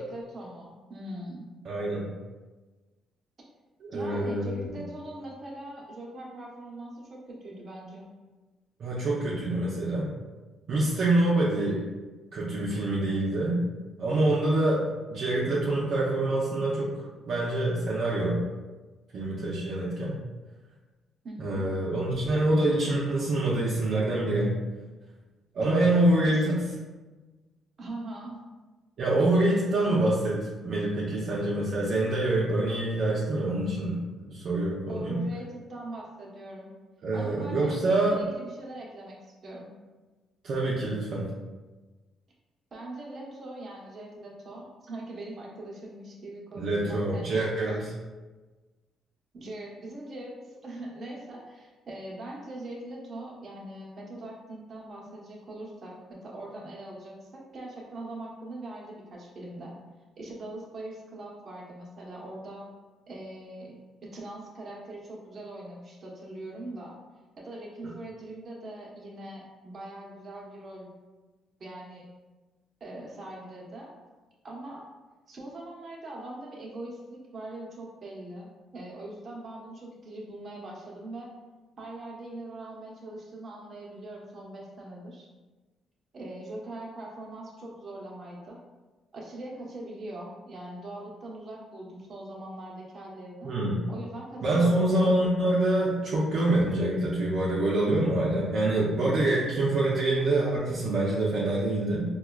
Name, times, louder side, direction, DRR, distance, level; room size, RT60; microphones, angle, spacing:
voice 1, 0.0-1.5 3.9-8.1 21.2-21.6 26.2-26.6 27.8-28.4 34.9-36.7 37.1-39.7 42.7-47.4 49.3-59.7 60.2-62.7 63.1-67.0 67.4-70.9 71.6-72.1 72.8-73.9 74.4-74.8 75.3-81.3 81.8-85.3 86.1-88.6 89.1-93.5 93.9-95.3, right 1 dB, 45° right, -3 dB, 1.0 m, -41 dB
voice 2, 1.7-2.0 3.8-4.8 8.8-10.1 10.7-11.8 12.3-13.6 14.0-14.8 15.1-18.4 19.1-20.2 21.4-24.6 25.5-26.6 29.0-34.0 34.3-35.2 37.0-38.2 40.4-41.3 46.6-47.9 93.4-93.7 94.4-102.1, right 2 dB, 65° right, -6 dB, 0.6 m, -26 dB
4.6 x 2.3 x 2.3 m, 1.2 s
cardioid pair, 90°, 0 cm